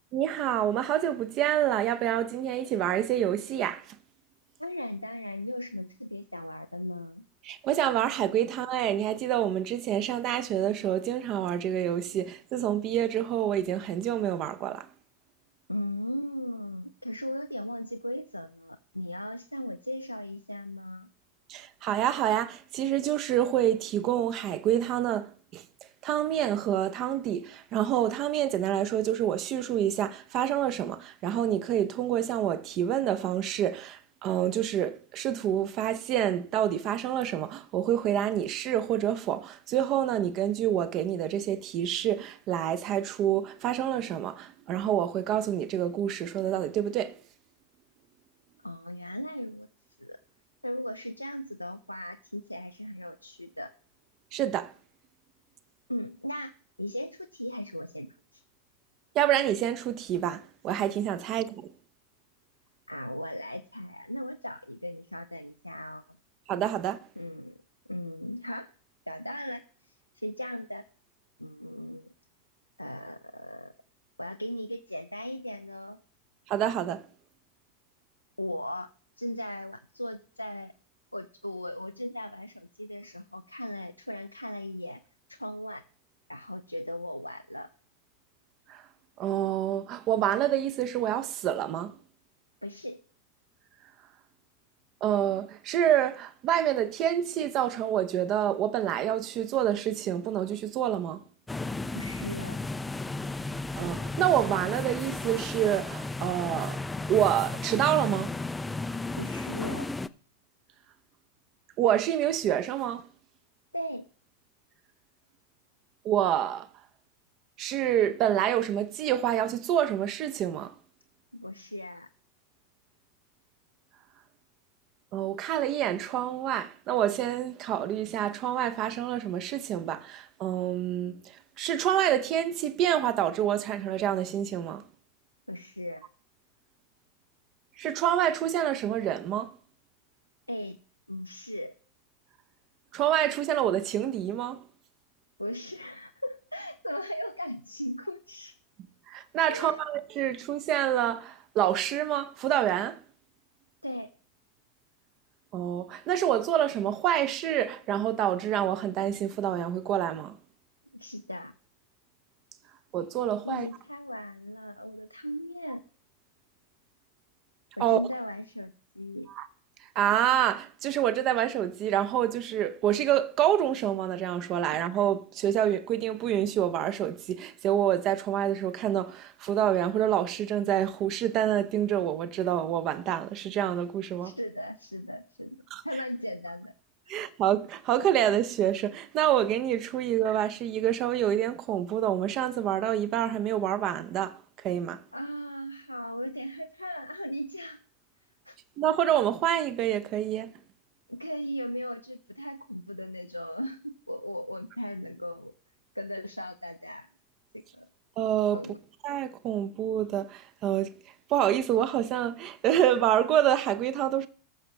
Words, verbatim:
你好，我们好久不见了，要不要今天一起玩一些游戏呀？当然，当然，你有什么特别想玩的吗？我想玩海龟汤，哎，你还记得我们之前上大学的时候经常玩这个游戏？自从毕业之后，我已经很久没有玩过了。嗯，可是我有点忘记规则了，你要向我介绍一下吗？好呀，好呀，其实就是会提供海龟汤的汤面和汤底，然后汤面简单来说就是我叙述一下发生了什么，然后你可以通过向我提问的方式，嗯，就是试图发现到底发生了什么。我会回答你是或者否，最后呢，你根据我给你的这些提示来猜出发生了什么，然后我会告诉你这个故事说的到底对不对。哦，原来如此。那如果是这样子的话，听起来是很有趣的。是的，嗯，那你先出题还是我先出题？要不然你先出题吧，我还挺想猜的。啊，我来猜啊。那我找一个，你稍等一下哦。好的，好的。嗯嗯，好，找到了，是这样的。嗯嗯呃，我要给你一个简单一点的哦。好的，好的。我正在玩，坐在我我我正在玩手机的时候，看了突然看了一眼窗外，然后觉得我完了。哦，我完了的意思是我要死了吗？不是。呃，是外面的天气造成我觉得我本来要去做的事情不能继续做了吗？那我完了的意思是，呃，我迟到了吗？我是一名学生吗？对。我是本来有什么计划要去做什么事情吗？不是。呃，我看了一眼窗外，那我先考虑一下窗外发生了什么事情吧。嗯，是窗外的天气变化导致我产生了这样的心情吗？不是。是窗外出现了什么人吗？哎，不是。窗外出现了我的情敌吗？不是。怎么还有感情故事？那窗外是出现了老师吗？辅导员？对。哦，那是我做了什么坏事，然后导致让我很担心辅导员会过来吗？是的。我做了坏。猜完了，我的汤面。哦。在玩手机。啊，就是我正在玩手机，然后就是我是一个高中生嘛，那这样说来，然后学校允规定不允许我玩手机，结果我在窗外的时候看到辅导员或者老师正在虎视眈眈地盯着我，我知道我完蛋了，是这样的故事吗？是的，是的，是的，还蛮简单的。好好可怜的学生，那我给你出一个吧，是一个稍微有一点恐怖的，我们上次玩到一半还没有玩完的，可以吗？啊，好，我有点害怕啊，你讲。那或者我们换一个也可以。可以，有没有就不太恐怖的那种？我我我不太能够跟得上大家这个。呃，不太恐怖的，呃，不好意思，我好像呃玩过的海龟汤都是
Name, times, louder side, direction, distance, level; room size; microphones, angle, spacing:
voice 1, 0.1-4.0 7.4-14.9 21.5-25.6 26.0-47.2 54.3-54.7 59.1-61.7 66.5-67.0 76.5-77.1 88.7-88.8 89.2-92.0 95.0-101.2 103.8-106.8 107.1-108.3 111.8-113.1 116.0-116.7 117.6-120.8 125.1-134.8 137.8-139.5 142.9-144.6 149.1-153.0 155.5-160.4 162.9-163.7 167.8-168.0 169.4-169.5 170.0-184.3 185.7-185.8 187.1-195.0 198.8-200.5 208.2-208.6 209.0-210.9 211.3-214.3, right 11 dB, 35° right, 0.7 m, -27 dB
voice 2, 4.6-7.3 15.7-21.1 48.6-49.7 50.0-50.2 50.6-53.7 55.9-56.5 56.8-58.4 61.3-61.4 62.9-66.0 67.2-67.6 67.9-68.7 69.1-70.8 71.4-72.1 72.8-73.7 74.2-76.0 78.4-78.9 79.2-80.7 81.1-85.0 85.3-85.8 86.3-87.7 92.6-93.0 101.9-102.6 109.2-109.9 113.7-114.0 121.3-122.1 135.5-136.1 140.5-140.8 141.1-141.8 145.4-148.5 149.5-149.8 153.8-154.1 160.9-161.5 163.4-165.8 167.8-169.3 184.2-185.6 185.8-186.7 187.1-187.2 195.1-197.8 198.5-198.6 201.1-205.5 205.9-207.1 207.5-207.9 208.5-208.8, equal, 90° left, 0.4 m, -37 dB
sound 1, 101.5-110.1, left 2 dB, 10° left, 0.4 m, -34 dB
19.0 x 6.9 x 3.0 m
figure-of-eight pair, 90°, 0 cm